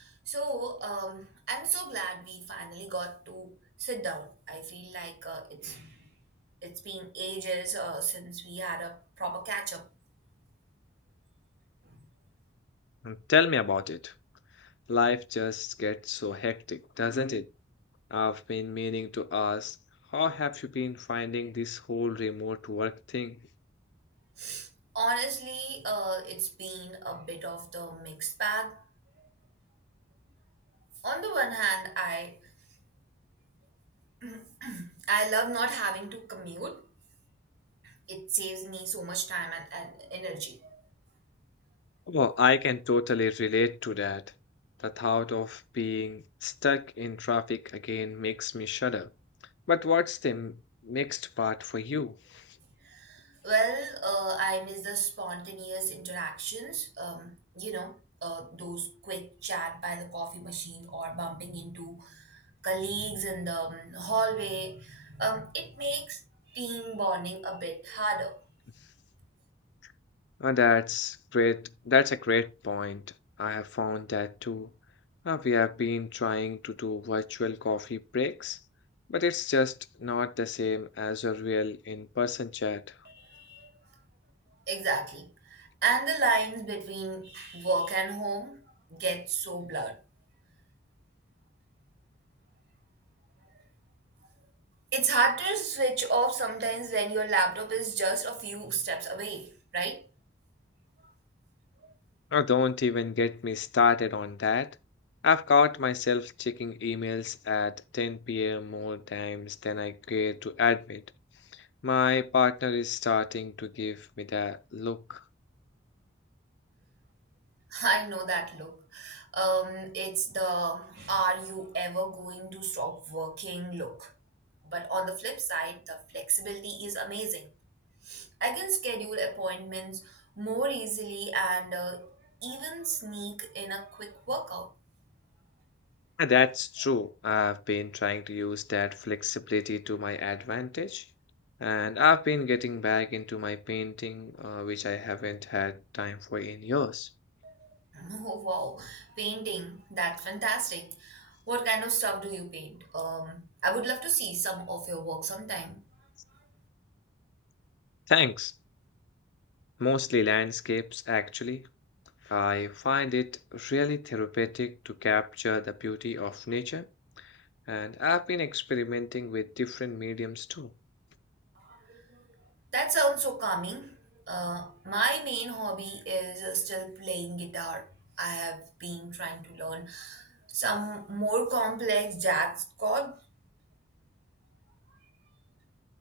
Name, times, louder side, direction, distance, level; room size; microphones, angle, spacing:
voice 1, 0.0-5.9 6.6-9.9 24.4-24.7 24.9-28.8 31.0-32.4 34.2-36.8 38.1-40.8 52.8-66.2 66.5-68.4 83.2-83.7 84.7-88.6 88.9-90.0 94.9-100.1 117.7-124.1 124.6-127.5 128.1-132.1 132.4-134.7 147.9-155.8 171.6-172.2 172.7-174.0 174.3-177.9 178.2-180.3 180.5-183.2, right 3 dB, 55° right, 2.1 m, -32 dB
voice 2, 13.0-14.1 14.9-17.5 18.1-19.8 20.1-23.4 42.1-44.2 44.8-49.1 49.7-50.6 50.8-52.4 70.4-73.0 73.4-74.7 75.2-78.6 79.1-82.8 102.3-104.7 105.2-111.0 111.8-115.2 136.2-141.0 141.6-147.1 158.1-158.5 159.8-161.7 162.3-166.9 167.7-170.7, left 5 dB, 75° left, 0.5 m, -29 dB
12.0 x 7.1 x 2.2 m
head